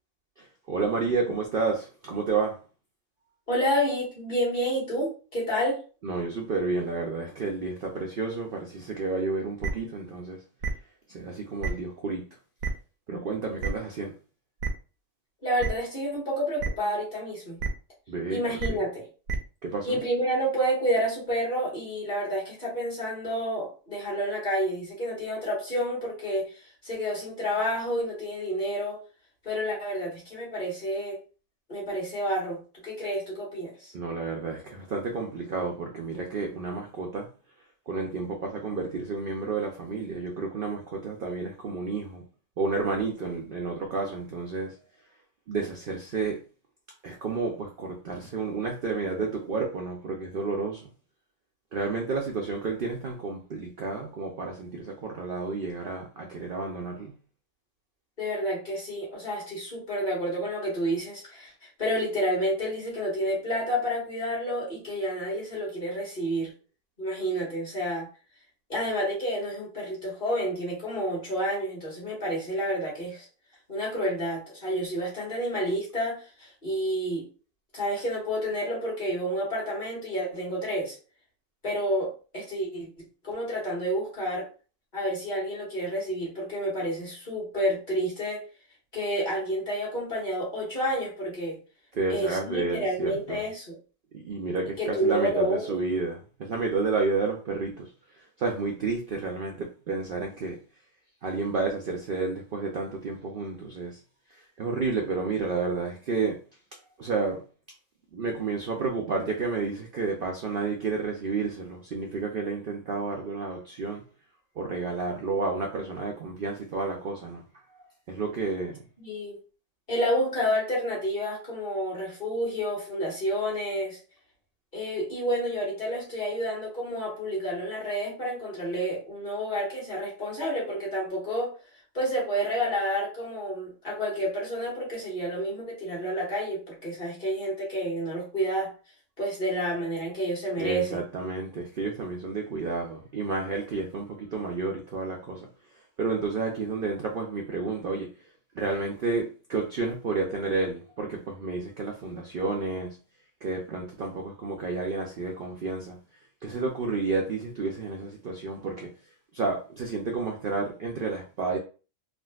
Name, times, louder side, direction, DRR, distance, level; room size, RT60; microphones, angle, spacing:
voice 1, 0.4-2.5 6.0-10.4 11.1-12.2 13.1-14.1 18.1-18.4 18.7-18.8 19.6-20.0 33.9-37.3 37.9-42.2 42.6-44.7 45.5-46.4 47.0-50.9 51.7-57.1 91.9-93.4 94.1-100.6 101.2-104.0 104.4-106.4 107.0-107.4 108.1-114.0 114.6-117.4 118.1-118.8 140.6-145.5 146.0-148.1 148.5-153.0 153.4-156.0 156.4-158.9 159.3-161.6, right 4 dB, 60° right, 1 dB, 0.5 m, -31 dB
voice 2, 3.5-5.8 15.4-17.6 18.3-19.1 19.9-29.0 29.4-31.2 31.7-32.6 32.8-33.9 58.2-61.5 61.8-66.5 67.0-68.1 68.7-73.3 73.7-77.2 77.7-80.9 81.6-82.9 83.2-84.5 84.9-88.4 88.9-91.6 92.1-93.8 94.8-95.8 119.0-119.4 119.9-124.0 124.7-131.5 131.9-138.7 139.2-141.0, equal, 35° left, -5 dB, 1.5 m, -29 dB
sound 1, 9.6-9.7 10.6-10.7 11.6-11.7 12.6-12.7 13.6-13.7 14.6-14.7 15.6-15.7 16.6-16.7 17.6-17.7 18.6-18.7 19.3-19.4, right 5 dB, 80° right, 1.0 m, -28 dB
3.6 x 2.5 x 2.3 m, 0.36 s
omnidirectional pair, 1.5 m